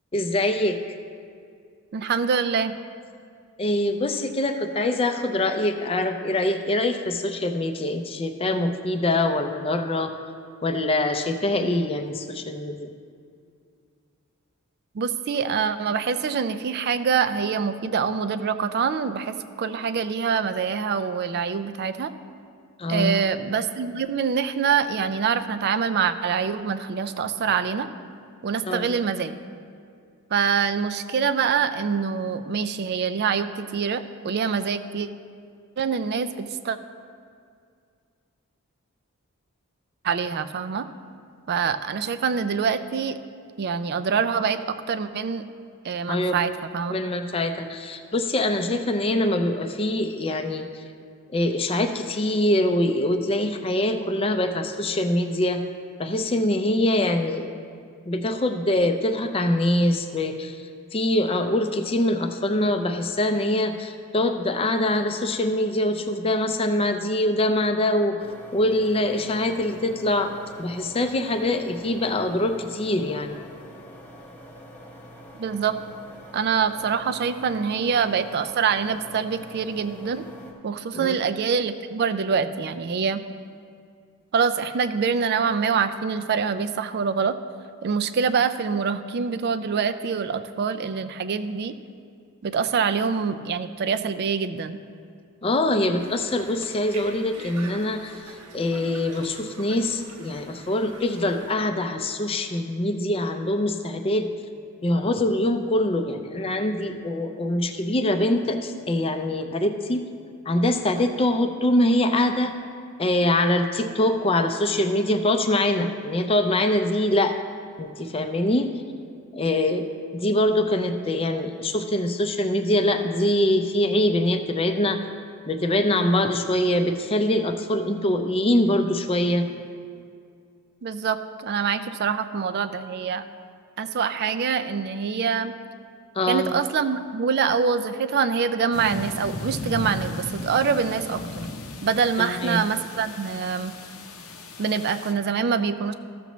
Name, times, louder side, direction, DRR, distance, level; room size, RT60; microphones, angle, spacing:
voice 1, 0.1-0.8 3.6-10.1 10.6-12.9 22.8-23.2 28.7-28.9 46.1-46.4 46.9-50.8 51.3-55.6 56.0-57.5 58.1-60.6 60.9-68.2 68.5-70.3 70.6-73.4 80.9-81.2 95.4-104.3 104.8-110.0 110.5-112.5 113.0-117.4 117.8-118.7 119.3-119.9 120.1-125.0 125.5-129.5 136.2-136.5 142.2-142.6, left 1 dB, 25° left, 7 dB, 0.5 m, -24 dB
voice 2, 1.9-2.7 14.9-22.1 22.9-27.9 28.4-29.4 30.3-35.1 35.8-36.8 40.0-40.9 41.5-43.2 43.6-45.5 45.8-46.9 75.4-75.8 76.3-80.2 80.6-83.2 84.3-87.4 87.8-91.7 92.4-94.8 130.8-133.2 133.8-135.5 136.3-141.5 141.8-143.7 144.6-145.9, right 6 dB, 50° right, 11 dB, 0.4 m, -25 dB
sound 1, 68.2-80.5, equal, 10° left, 1.0 m, -45 dB
Conversation, 96.0-101.5, right 3 dB, 85° right, 1.0 m, -44 dB
sound 2, 138.7-145.1, left 2 dB, 70° left, 0.7 m, -36 dB
14.0 x 7.0 x 3.1 m, 2.2 s
head